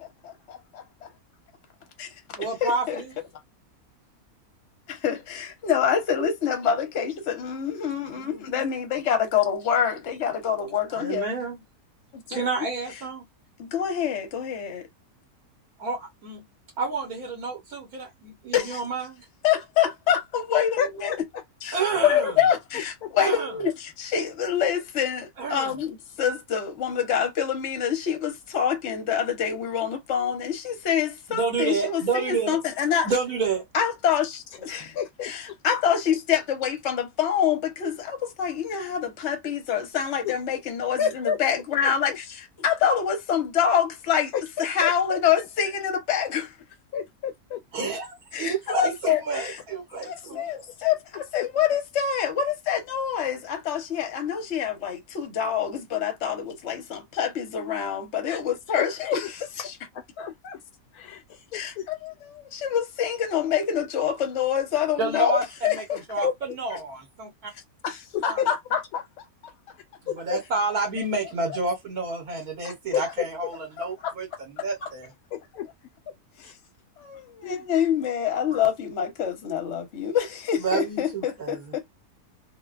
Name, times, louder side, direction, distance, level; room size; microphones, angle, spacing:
voice 1, 0.5-1.1 2.0-3.0 4.9-11.3 12.1-12.5 13.6-14.8 18.5-18.8 19.4-21.1 21.6-21.8 22.0-33.1 33.7-35.0 35.2-44.3 44.6-46.5 48.3-49.6 50.0-59.8 61.5-66.3 67.8-69.0 71.5-71.6 73.8-74.1 77.0-81.8, left 8 dB, 55° left, 1.0 m, -26 dB
voice 2, 2.4-3.0 8.1-8.7 10.9-11.6 12.3-13.2 15.8-16.4 16.8-19.2 21.7-22.4 23.2-23.5 25.4-25.7 31.3-32.6 33.0-33.6 47.7-50.5 65.0-65.8 66.1-67.5 68.3-68.4 70.2-75.1 80.6-81.7, right 3 dB, 75° right, 1.3 m, -29 dB
voice 3, 20.8-21.2 22.2-22.3 23.0-23.1 35.0-35.3 40.2-40.3 41.0-41.4 42.1-42.2 44.3-44.9 46.9-47.6 51.3-51.5 58.3-58.4 58.7-58.8 60.2-60.6 60.9-61.9 66.2-66.3 68.4-68.5 70.1-70.4 72.6-73.0 75.6-75.7 76.4-76.5 77.4-77.6, left 7 dB, 80° left, 1.0 m, -29 dB
2.7 x 2.1 x 2.3 m
omnidirectional pair, 1.6 m